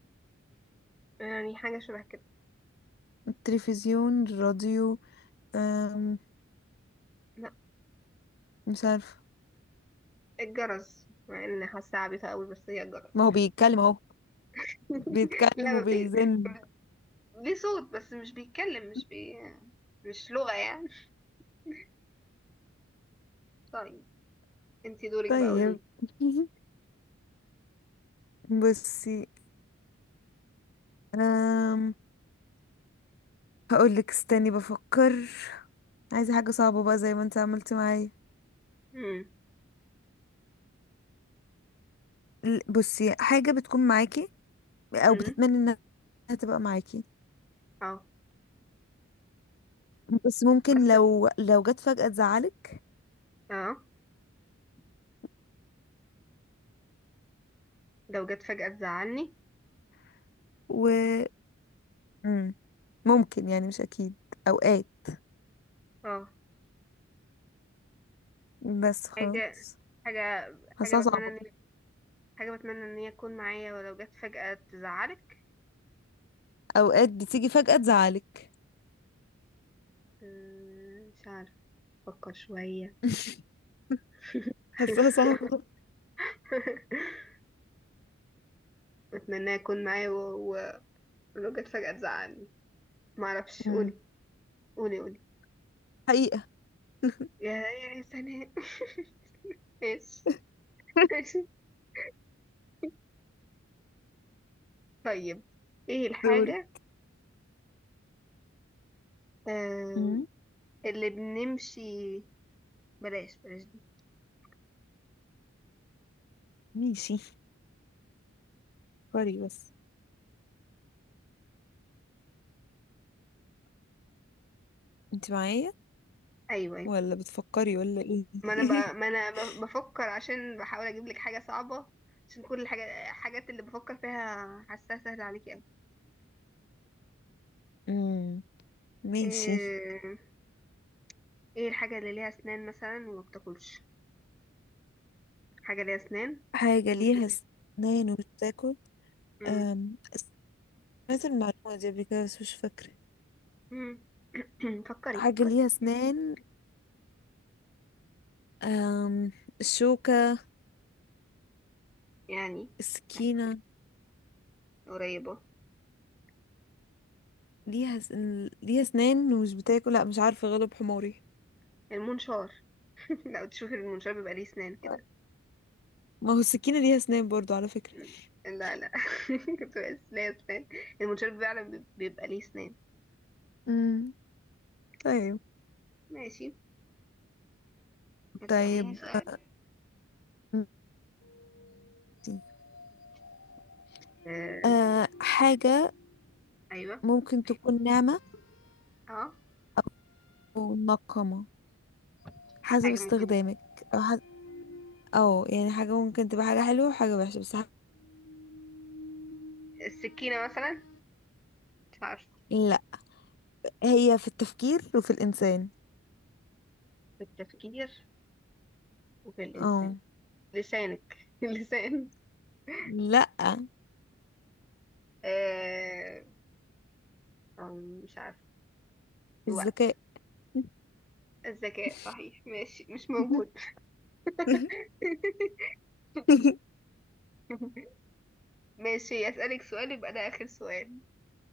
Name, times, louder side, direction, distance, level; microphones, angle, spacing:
voice 1, 1.2-2.2 7.4-7.5 10.4-10.9 11.3-13.1 14.5-16.6 17.3-19.7 20.0-21.1 21.7-21.8 23.7-24.0 24.8-25.8 38.9-39.3 45.1-45.3 47.8-48.0 53.5-53.8 58.1-59.3 66.0-66.3 69.2-69.6 70.0-71.5 72.4-75.2 80.2-81.5 82.1-82.9 84.2-85.4 86.2-87.4 89.1-90.8 91.3-92.5 93.2-94.0 94.8-95.2 97.4-99.1 99.4-100.2 101.1-101.5 101.9-102.1 102.8-103.0 105.0-105.4 105.9-106.6 109.5-110.3 110.8-112.2 113.0-113.7 126.5-126.9 128.4-131.9 132.3-135.6 139.2-140.2 141.5-143.8 145.6-146.4 146.9-147.1 149.4-149.7 153.7-154.0 154.3-155.5 162.3-162.7 163.1-163.2 164.9-165.4 171.9-172.6 173.0-175.0 177.9-178.2 178.4-182.7 186.1-186.5 188.4-189.2 194.2-194.8 196.7-197.0 199.1-199.3 202.8-203.3 209.8-210.8 212.0-212.2 217.4-218.0 219.4-220.0 220.5-222.1 222.7-222.9 225.2-226.2 227.6-228.3 229.5-229.7 231.4-233.7 234.3-235.7 236.1-236.3 237.5-237.9 238.8-241.0, equal, ahead, 0.9 m, -36 dB
voice 2, 3.3-5.0 5.5-6.2 8.7-9.1 13.1-14.0 15.1-16.5 25.3-25.8 26.2-26.5 28.5-29.3 31.1-31.9 33.7-35.6 36.1-38.1 42.4-44.3 44.9-45.8 46.3-47.0 50.1-52.8 60.7-61.3 62.2-62.5 63.0-64.1 64.5-65.2 68.6-69.4 70.9-71.2 76.7-78.4 83.0-83.3 83.9-84.0 84.8-85.4 93.7-93.9 96.1-96.4 97.0-97.3 100.3-100.4 101.0-101.1 106.2-106.5 110.0-110.3 116.7-117.2 119.1-119.5 125.1-125.7 126.9-127.2 127.5-128.8 137.9-138.4 139.0-139.6 146.5-147.3 147.8-148.8 149.4-150.2 151.1-152.6 155.1-156.4 158.6-159.3 159.6-160.4 163.1-163.6 167.7-171.1 174.8-175.0 176.2-177.7 183.7-184.1 185.0-185.4 188.5-189.0 189.3-189.4 190.5-190.7 192.2-192.4 194.6-195.9 197.0-198.2 200.6-201.5 202.6-203.6 203.9-204.2 205.1-207.7 212.5-212.8 213.8-215.7 219.6-220.0 222.9-223.7 229.5-229.9 230.5-230.7 233.3-233.4 234.5-234.7 236.3-236.5, left 5 dB, 50° left, 0.4 m, -26 dB
sound 1, 191.2-196.5 197.6-198.9 199.3-199.5 200.1-200.6 202.2-206.6 207.9-211.0, left 2 dB, 70° left, 2.0 m, -51 dB
head